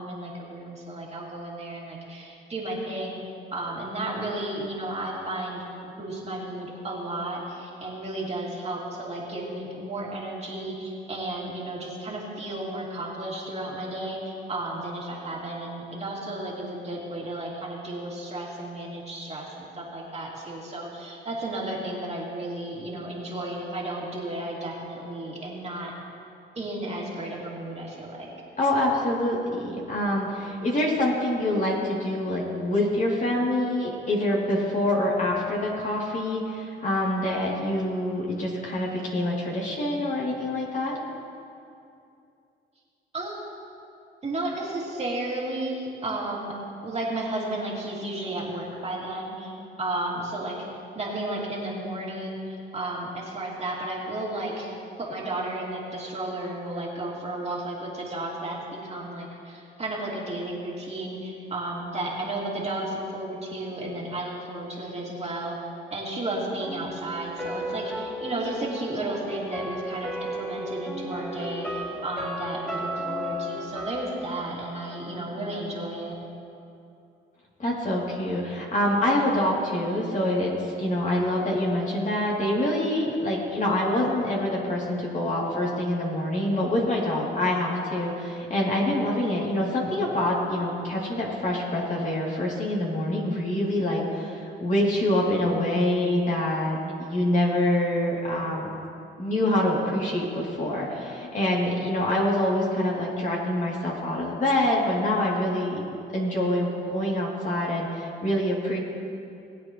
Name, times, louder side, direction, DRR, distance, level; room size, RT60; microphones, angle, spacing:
voice 1, 0.0-3.2 3.5-25.9 26.6-28.3 43.1-43.4 44.2-46.5 46.8-50.6 50.9-65.6 65.9-76.1, right 1 dB, 30° right, -4 dB, 2.6 m, -33 dB
voice 2, 28.6-41.0 77.6-98.7 99.2-105.8 106.1-108.8, left 1 dB, 40° left, -4 dB, 2.7 m, -26 dB
sound 1, 66.6-75.6 75.9-76.0, equal, 10° left, 3.0 m, -35 dB
20.0 x 8.4 x 3.0 m, 2.6 s
cardioid pair, 90°, 20 cm